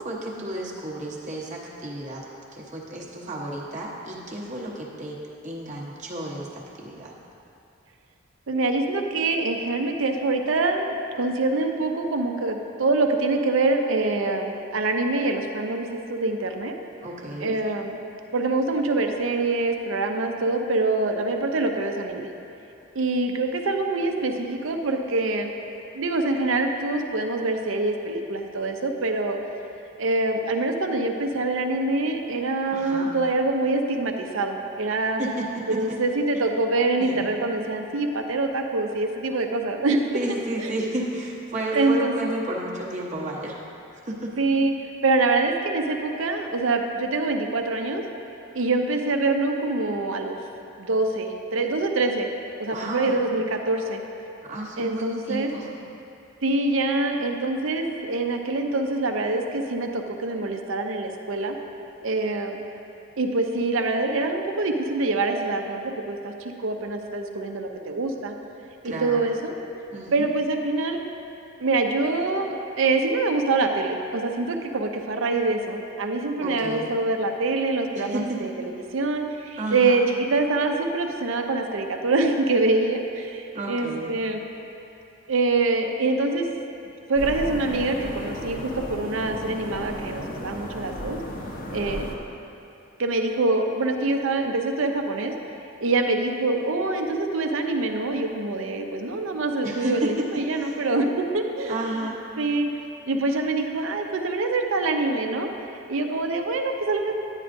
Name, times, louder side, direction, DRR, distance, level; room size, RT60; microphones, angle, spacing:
voice 1, 0.0-2.2 2.5-7.1 17.0-17.6 32.7-33.1 35.2-36.0 37.0-37.2 40.1-43.6 44.0-44.3 52.7-53.2 54.4-55.7 68.8-69.2 69.9-70.3 76.4-76.9 78.0-78.4 79.6-80.0 83.5-84.1 99.6-100.8 101.7-102.2, right 1 dB, 35° right, -4 dB, 0.9 m, -32 dB
voice 2, 8.5-16.7 17.4-18.0 18.3-22.3 22.9-25.5 25.9-29.4 30.0-35.2 35.7-40.1 40.6-40.8 41.7-42.1 44.4-44.7 45.0-48.0 48.5-50.4 50.8-52.3 52.6-54.0 54.8-55.5 56.4-61.6 62.0-62.6 63.2-68.3 68.8-69.5 70.1-71.0 71.6-84.4 85.3-86.5 87.1-91.2 91.7-92.1 93.0-95.3 95.8-101.8 102.0-102.1 102.4-102.7 103.1-105.5 105.9-107.2, right 2 dB, 75° right, 4 dB, 0.6 m, -25 dB
sound 1, 87.2-92.2, equal, 40° left, 0.7 m, -34 dB
10.0 x 9.7 x 2.6 m, 2.8 s
head